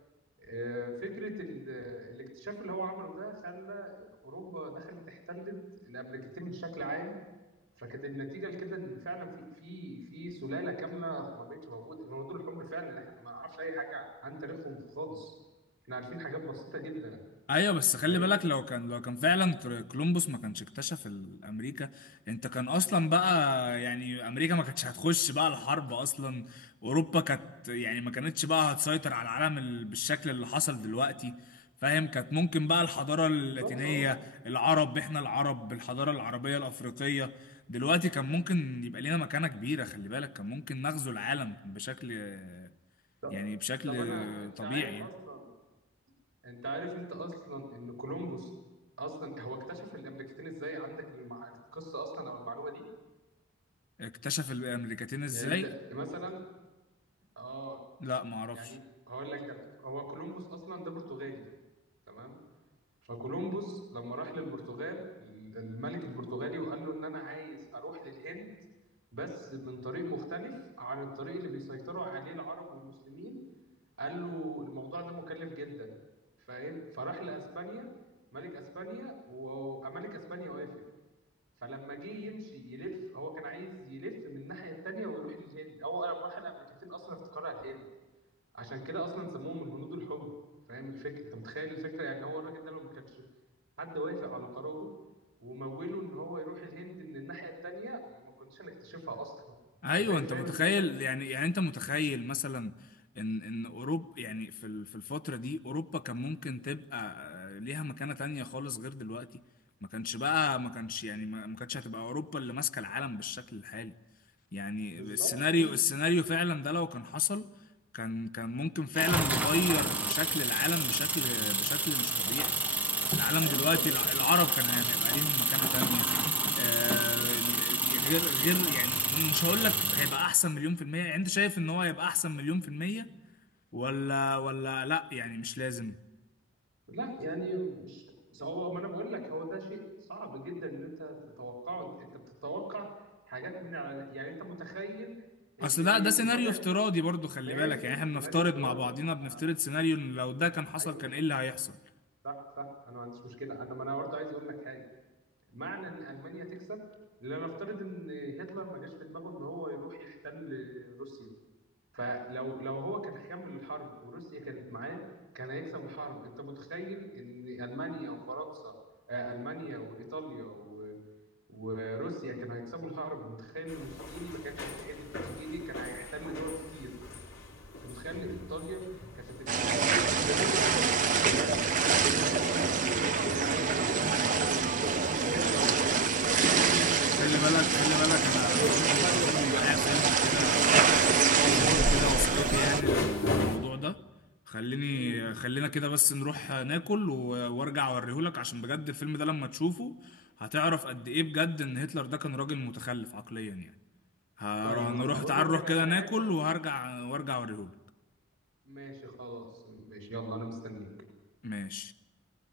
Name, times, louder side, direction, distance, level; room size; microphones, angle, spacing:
voice 1, 0.4-5.6 5.8-7.1 7.8-9.3 9.6-15.3 15.9-17.2 18.0-18.3 33.4-34.0 43.2-43.3 43.9-45.5 46.4-48.5 49.0-52.9 55.3-56.4 57.4-57.8 58.5-58.8 59.1-61.4 62.1-62.4 63.1-68.5 69.1-73.4 74.0-75.9 76.5-77.9 78.3-80.7 81.6-87.8 88.5-90.3 90.7-93.2 93.8-94.9 95.4-99.5 100.1-100.8 114.9-115.7 123.3-124.2 136.9-138.0 138.3-139.8 140.1-142.9 143.3-145.1 145.6-146.6 147.4-148.9 149.2-149.4 150.8-151.0 152.2-154.8 155.5-156.8 157.2-161.2 161.9-165.0 165.3-168.7 169.1-171.0 171.5-176.9 177.8-178.8 179.1-179.8 180.2-184.7 185.1-187.8 188.0-188.5 188.8-189.0 194.8-195.2 204.6-206.3 208.6-210.9, right 1 dB, 90° right, 4.1 m, -40 dB
voice 2, 17.5-34.2 34.4-37.3 37.7-42.7 43.3-45.1 54.0-55.7 58.0-58.7 99.8-102.7 103.2-109.3 109.9-113.9 114.5-117.5 117.9-122.5 123.1-126.1 126.6-133.1 133.7-136.0 145.6-151.8 187.2-191.0 191.5-194.0 194.5-203.7 204.4-207.7 211.4-211.9, left 4 dB, 45° left, 1.0 m, -31 dB
sound 1, 118.9-130.3, right 2 dB, 10° right, 0.9 m, -29 dB
sound 2, 173.7-193.6, left 1 dB, 85° left, 4.0 m, -38 dB
sound 3, 179.5-192.8, right 5 dB, 40° right, 0.9 m, -26 dB
22.5 x 18.0 x 9.4 m
head